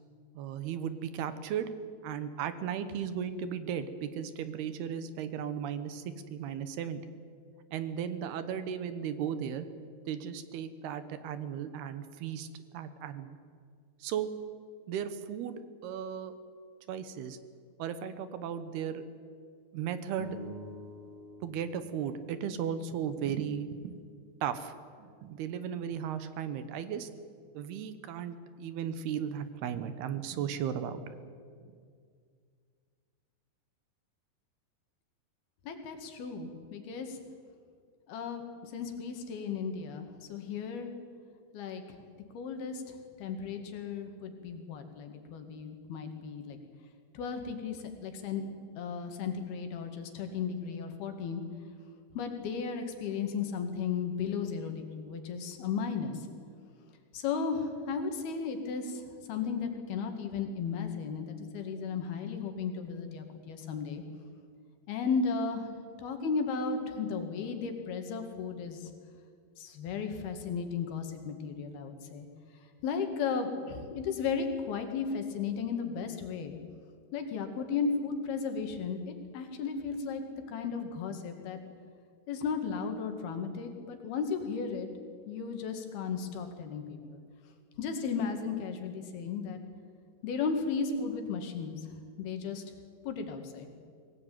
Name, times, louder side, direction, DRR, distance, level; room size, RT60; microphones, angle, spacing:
voice 1, 0.4-1.8 2.0-6.0 6.3-7.0 7.7-9.7 10.1-12.5 12.7-13.4 14.0-14.3 14.9-16.3 16.9-17.4 17.8-19.0 19.7-20.4 21.4-24.0 24.4-24.7 25.0-27.1 27.5-31.1, right 8 dB, 75° right, 11 dB, 3.1 m, -36 dB
sound 1, 20.1-24.6, right 1 dB, 55° right, 4.7 m, -49 dB
voice 2, 35.6-37.2 38.1-40.9 41.5-41.8 42.3-46.6 47.1-48.4 48.8-51.4 52.2-56.2 57.1-59.0 59.3-64.0 64.9-65.7 66.0-68.8 69.6-72.3 72.8-76.6 77.1-80.2 80.5-81.6 82.3-84.9 85.3-87.2 87.8-89.6 90.2-91.8 92.2-92.6 93.1-93.7, left 5 dB, 70° left, 5 dB, 3.9 m, -35 dB
23.0 x 18.0 x 9.3 m, 2.2 s
omnidirectional pair, 4.7 m